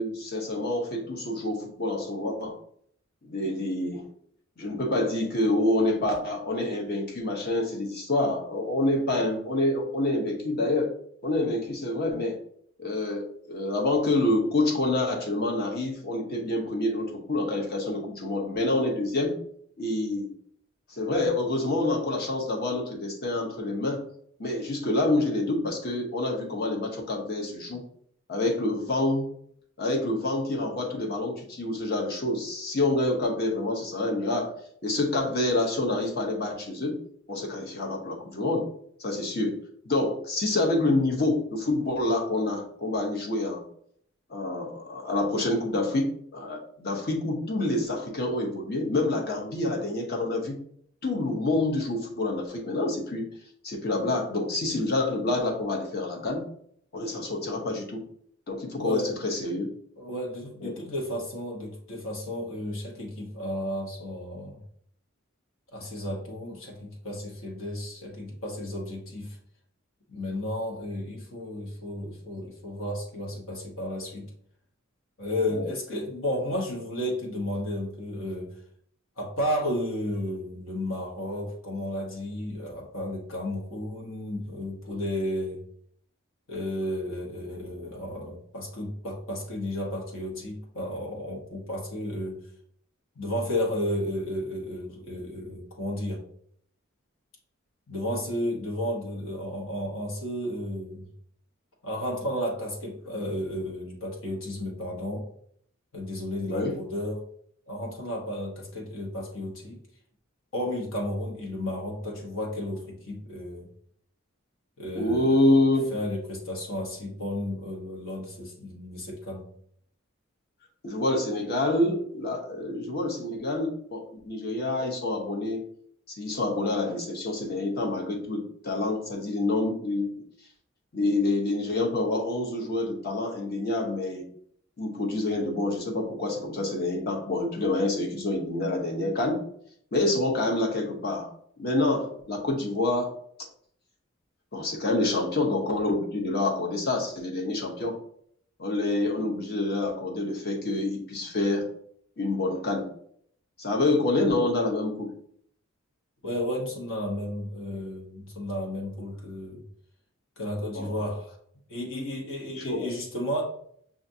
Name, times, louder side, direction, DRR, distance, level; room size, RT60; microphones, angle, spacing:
voice 1, 0.0-2.6 3.2-4.1 4.6-11.0 11.2-12.4 12.8-19.4 19.8-20.3 20.9-24.0 24.4-27.8 28.3-29.3 29.8-34.5 34.8-37.0 37.3-38.7 39.0-39.6 39.9-43.6 44.3-50.6 51.0-53.3 53.6-56.4 56.9-58.0 58.5-59.7 60.6-60.7 75.5-75.7 106.5-106.8 114.9-115.8 120.8-125.6 126.1-130.1 130.9-134.2 134.8-139.4 139.9-141.3 141.6-143.1 144.5-148.0 148.6-151.7 152.2-152.9 153.6-155.1 160.7-160.9 162.5-162.9, left 2 dB, 50° left, 1 dB, 0.8 m, -27 dB
voice 2, 58.8-59.2 60.0-64.6 65.7-69.4 70.1-74.3 75.2-78.5 79.2-85.6 86.5-92.4 93.1-96.2 97.9-101.1 101.8-105.3 105.9-107.2 107.7-109.8 110.5-113.7 114.8-115.6 115.9-119.5 156.2-159.6 160.4-161.3 161.7-163.4, left 1 dB, 70° left, -2 dB, 1.2 m, -33 dB
5.7 x 2.5 x 2.7 m, 0.63 s
head